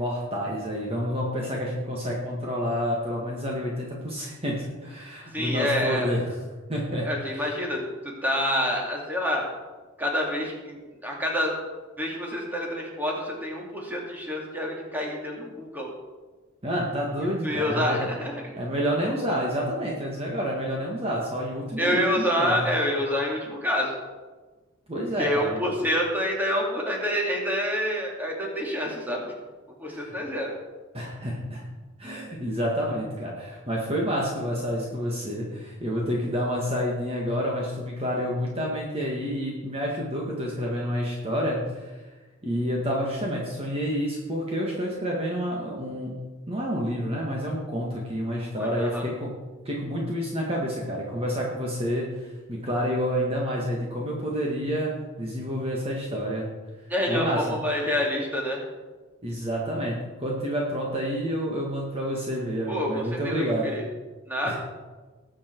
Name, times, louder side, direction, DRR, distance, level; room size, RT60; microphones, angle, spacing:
voice 1, 0.0-6.3 6.7-7.1 7.3-7.5 16.6-18.0 18.6-22.7 24.9-25.6 29.9-30.1 30.9-31.7 32.0-42.0 42.4-46.2 46.5-49.3 49.7-54.9 55.2-56.5 57.1-57.6 59.2-63.7 64.5-64.6, equal, 30° right, -3 dB, 1.8 m, -29 dB
voice 2, 5.3-6.1 7.0-9.4 10.0-11.5 12.0-15.9 17.4-18.6 21.8-23.9 25.2-29.3 29.8-30.5 48.6-49.1 56.9-58.6 62.7-63.8 64.3-64.6, equal, 10° right, -1 dB, 2.4 m, -27 dB
19.5 x 7.7 x 4.6 m, 1.3 s
head